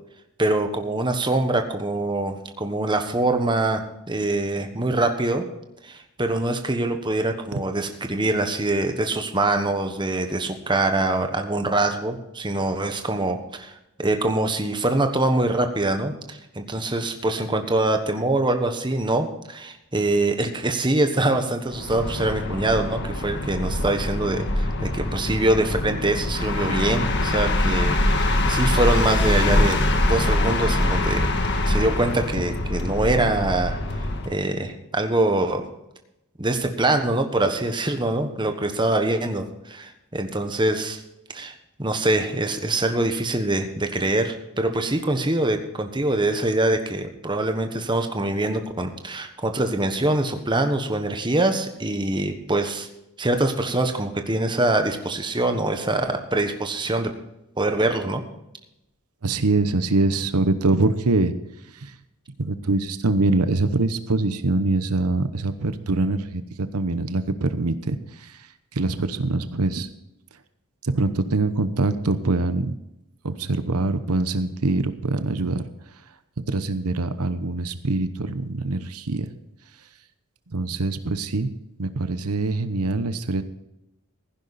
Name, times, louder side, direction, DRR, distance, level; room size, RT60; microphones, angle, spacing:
voice 1, 0.4-5.4 5.8-29.8 30.1-31.2 31.5-33.8 34.2-35.6 36.4-41.0 41.3-41.5 41.8-52.9 53.2-57.1 57.6-58.2, right 2 dB, 20° right, 6 dB, 1.3 m, -24 dB
sound 1, 21.7-34.4, left 1 dB, 50° left, 1.5 m, -23 dB
voice 2, 59.2-61.3 61.8-61.9 62.4-68.4 68.7-69.9 70.8-72.7 73.2-75.6 76.5-79.3 80.5-81.5 81.8-83.4, right 2 dB, 85° right, 11 dB, 1.0 m, -24 dB
15.5 x 10.5 x 4.2 m, 0.87 s
head